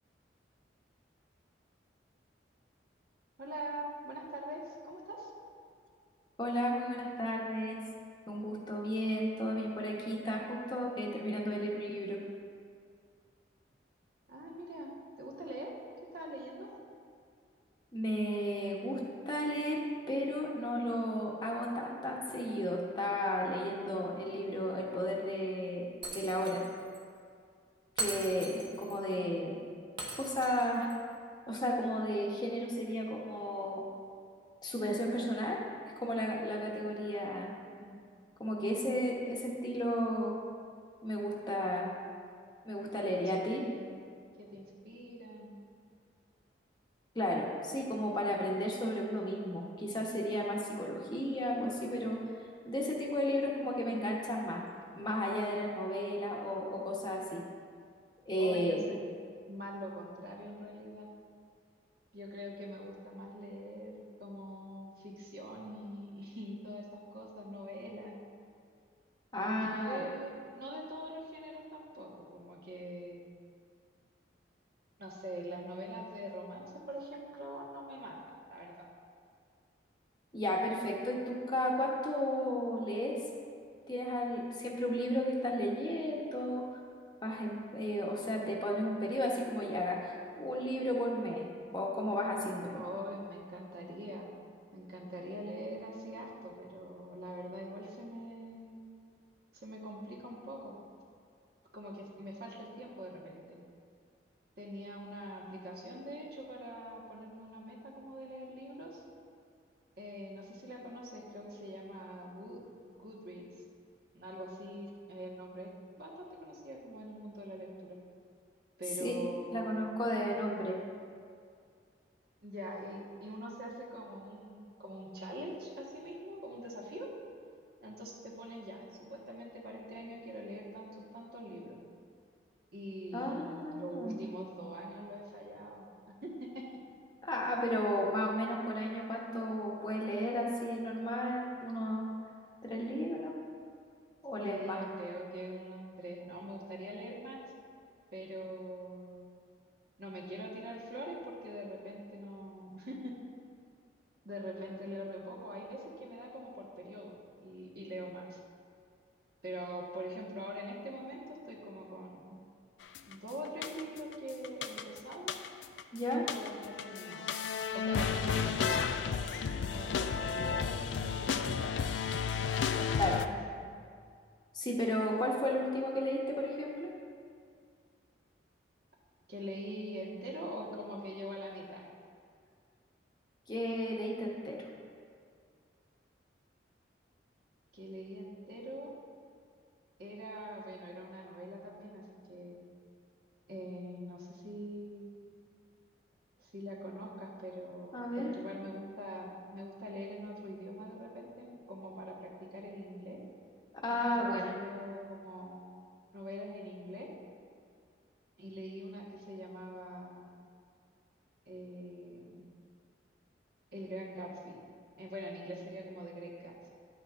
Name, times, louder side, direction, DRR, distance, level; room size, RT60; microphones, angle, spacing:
voice 1, 3.4-5.3 14.3-14.9 15.2-15.7 16.1-16.7 37.2-37.3 37.7-38.0 38.6-38.9 42.9-44.0 44.4-45.6 53.7-54.0 58.4-59.0 59.5-61.1 62.1-68.2 69.4-73.2 75.0-78.9 92.7-94.3 94.7-98.8 99.5-100.8 101.7-103.6 104.6-109.0 110.0-112.6 113.0-113.5 114.1-115.7 116.0-118.0 118.8-119.9 122.4-127.1 127.8-131.8 132.7-135.9 136.2-136.6 144.4-147.4 148.1-149.3 150.0-153.1 154.2-157.2 157.4-158.4 159.4-162.4 163.1-165.3 166.1-167.3 167.7-171.5 172.8-173.6 179.3-181.9 187.7-188.9 190.0-192.0 192.3-192.6 193.5-195.2 196.4-203.2 204.1-205.6 206.1-207.1 208.4-210.3 211.5-212.4 213.7-214.6 215.0-216.7, equal, 55° right, -2 dB, 1.3 m, -44 dB
voice 2, 6.4-7.8 8.3-12.2 17.9-25.9 26.1-26.6 28.0-29.6 30.2-30.9 31.5-33.8 34.6-35.6 36.0-37.5 38.4-40.4 41.0-41.9 42.6-43.7 47.1-52.2 52.6-54.6 55.0-57.4 58.3-58.8 69.3-70.1 80.3-83.2 83.9-86.6 87.2-91.5 91.7-92.8 119.0-119.2 119.5-120.8 133.1-134.2 137.2-142.1 142.6-143.4 144.2-144.8 165.9-166.3 173.0-173.1 174.5-176.9 183.5-184.7 197.9-198.3 203.8-204.6, equal, 25° left, -2 dB, 0.9 m, -34 dB
Shatter, 26.0-26.7 26.9-27.0 28.0-29.0 30.0-31.0, right 2 dB, 25° right, 0.9 m, -39 dB
sound 1, 162.9-163.1 163.6-164.1 164.4-165.8 166.1-173.3, left 6 dB, 80° left, 0.3 m, -33 dB
10.5 x 8.7 x 2.5 m, 2.2 s
head